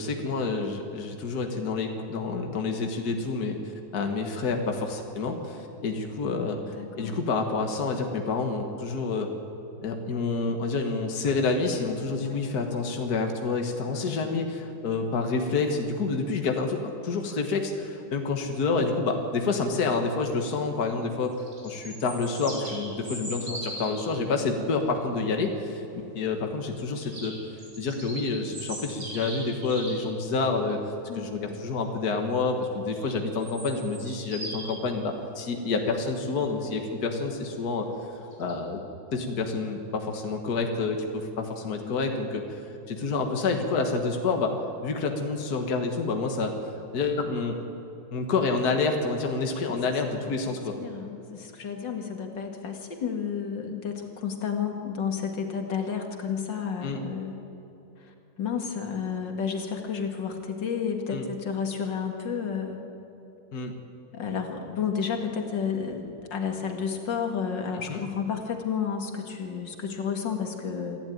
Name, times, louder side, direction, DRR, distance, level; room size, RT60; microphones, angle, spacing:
voice 1, 0.0-9.3 9.8-21.3 21.6-27.3 27.8-30.8 31.2-37.9 38.4-38.8 39.1-42.6 42.9-47.6 48.1-50.8 56.8-57.0 61.1-61.2 63.5-63.7 67.9-68.0, left 4 dB, 60° left, 4 dB, 2.1 m, -28 dB
voice 2, 6.7-7.2 11.4-11.9 12.2-12.4 13.9-14.4 24.4-24.7 31.1-31.5 36.4-36.7 41.8-42.4 49.7-49.8 50.1-50.5 50.7-57.4 58.0-58.1 58.4-62.8 64.1-71.0, left 6 dB, 85° left, 3 dB, 2.6 m, -32 dB
sound 1, 21.2-24.1 27.0-30.0 32.9-34.8 38.3-38.5, right 1 dB, 70° right, 5.4 m, -39 dB
27.0 x 12.0 x 9.4 m, 2.9 s
omnidirectional pair, 1.9 m